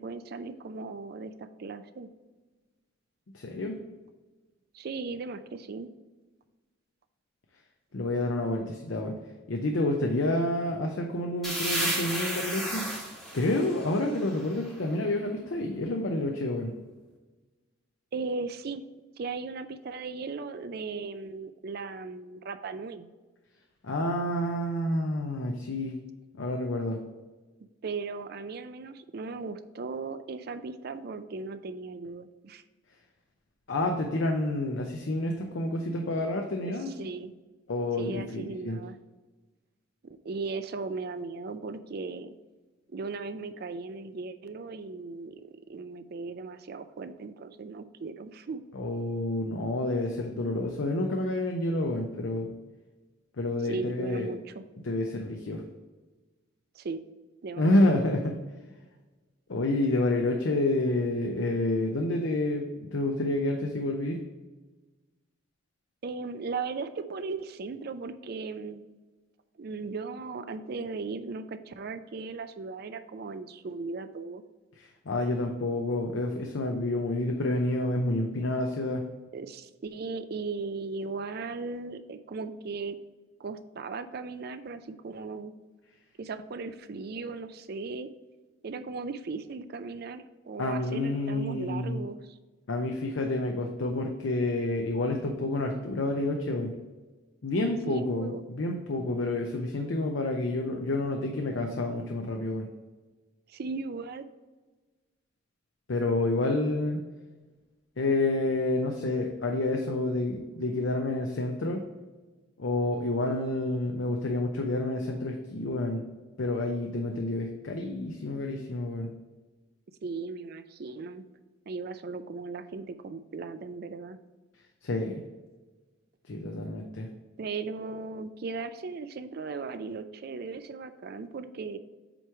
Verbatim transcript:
Pueden salir como de estas clases. ¿En serio? Sí, demás que sí. Le voy a dar una vueltecita, weón. ¿Y a ti te gustaría hacer como algún otro contenido en la noche? Creo, ahora que lo recuerdo, que también había una pista de hielo en Bariloche, weón. Eh, sí, sí hay una pista de hielo de mm, la mm, Rapa Nui, Ah, sí, ahora recuerdo. pero a mí al menos no me gustó esa pista porque no tenía ayuda. Ah, te tiran así sin estas como cositas para agarrarte ni nada. Sí, Oh, sí, así sin difícil. nada. Y eso me da miedo porque yo una vez me caí en el hielo y, y me pegué demasiado fuerte, entonces no quiero. Oh, no, debe ser doloroso. Yo nunca me caí en el hielo, weón, pero, pero de- Sí, duele debe, mucho. debe ser rígido. Sí, demasiado. Oye, y de Bariloche, eh, ¿dónde te, te gustaría quedarte si volví? Em, la verdad es que por el centro, porque mm, yo antes de ir no cachaba que la ciudad era como en subida todo. Ah, yo tampoco. eh, Eso me pilló muy desprevenido, es muy empinada la ciudad. Eh, Sí, y igual eh, como que costaba caminar, pero así como quizás por el frío, no sé, era como difícil caminar o A hacer tramos mí, largos. a mí fíjate, me costó porque igual está un poco en altura Bariloche, weón. Bien Sí, poco, pues, bien poco, pero es suficiente como para que yo, yo no noté que me cansaba mucho más rápido, weón. sí, igual. Pero igual, eh, no sé, haría eso de, de quedarme en el centro. O igual me gustaría mucho quedarme en el centro de esquí, weón. Pero ahí tengo entendido que es carísimo, carísimo, weón. Sí, me imagino. Ahí va solo como la gente con plata, en verdad. Sí, sí, totalmente. Pero quedarse en el centro de Bariloche debe ser bacán porque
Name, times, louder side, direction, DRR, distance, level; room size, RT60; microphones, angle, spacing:
voice 1, 0.0-2.1 4.7-5.9 18.1-18.8 19.2-23.1 27.8-32.6 36.7-37.3 38.0-39.0 40.0-42.3 42.9-45.4 45.7-48.6 53.6-54.6 56.7-57.0 57.4-58.0 66.0-68.8 69.6-74.4 79.3-83.0 83.4-85.5 86.2-88.1 88.6-92.4 97.8-98.4 103.5-104.3 120.0-121.2 121.7-124.2 127.4-131.8, right 4 dB, 50° right, 11 dB, 0.4 m, -37 dB
voice 2, 3.3-3.8 7.9-9.2 9.5-12.8 13.3-16.7 23.8-26.0 26.4-27.0 33.7-36.9 37.7-38.8 48.7-52.5 53.4-54.3 54.8-55.6 57.6-58.4 59.5-64.2 74.8-79.0 90.6-92.0 92.7-96.7 97.4-102.7 105.9-107.0 108.0-111.8 112.6-116.0 116.4-119.1 124.8-125.2 126.3-127.1, left 2 dB, 65° left, 3 dB, 0.6 m, -29 dB
sound 1, 11.4-15.0, right 1 dB, ahead, 1.3 m, -33 dB
7.9 x 3.1 x 4.5 m, 1.2 s
head